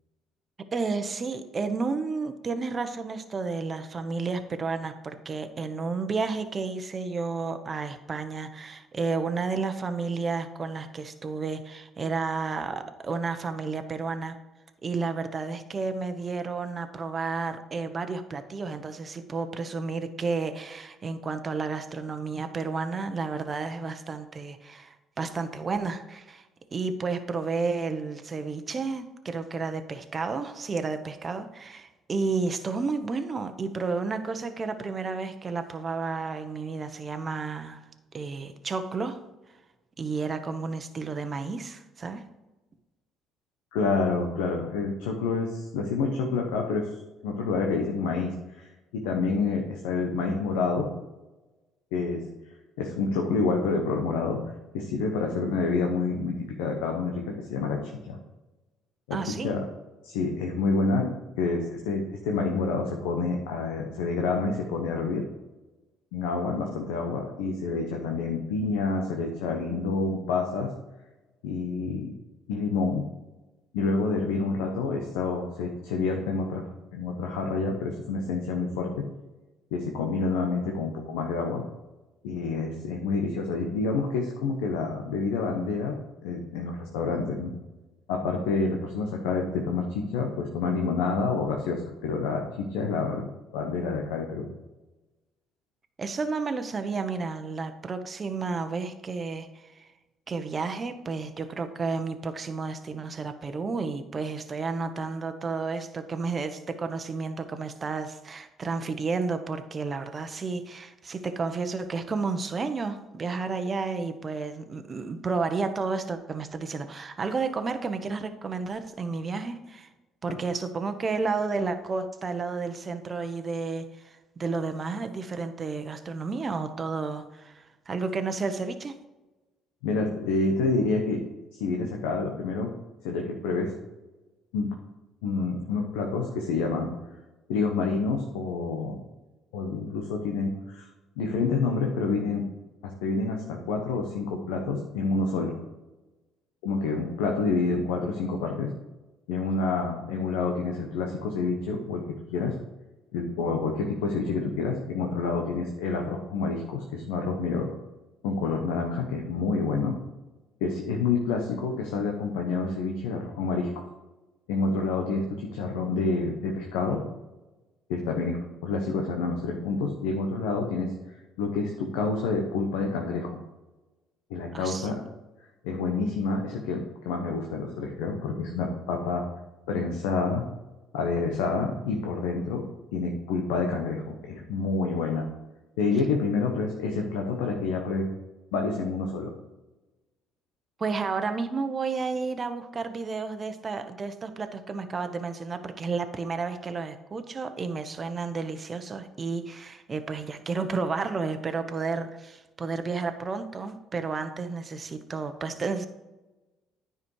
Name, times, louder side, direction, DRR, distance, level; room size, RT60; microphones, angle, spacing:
voice 1, 0.7-14.3 14.8-26.4 26.7-37.8 38.1-39.2 40.0-42.3 59.1-59.5 96.0-99.9 100.3-119.9 120.2-129.0 174.5-175.1 190.8-205.9, right 4 dB, 40° right, 8 dB, 1.0 m, -31 dB
voice 2, 43.7-46.9 47.2-50.9 51.9-52.2 52.8-54.4 54.7-58.2 59.1-59.6 60.0-61.1 61.4-65.2 66.1-70.7 71.4-72.1 72.5-73.0 73.7-76.6 76.9-79.0 79.7-81.6 82.2-85.9 86.2-87.5 88.1-93.3 93.5-94.4 129.8-131.2 131.6-132.7 133.0-133.7 134.5-134.7 135.2-136.9 137.5-139.0 139.5-140.9 141.2-142.4 142.8-145.6 146.6-148.7 149.3-152.0 152.3-152.5 153.1-157.7 158.2-159.9 160.6-163.7 164.5-167.0 167.9-170.9 171.4-173.4 174.3-175.0 175.6-176.8 177.0-179.2 179.7-180.4 180.9-182.7 182.9-185.3 185.8-188.1 188.5-189.3, left 4 dB, 85° left, 2 dB, 0.9 m, -28 dB
9.7 x 5.0 x 4.7 m, 1.1 s
supercardioid pair, 70°, 0 cm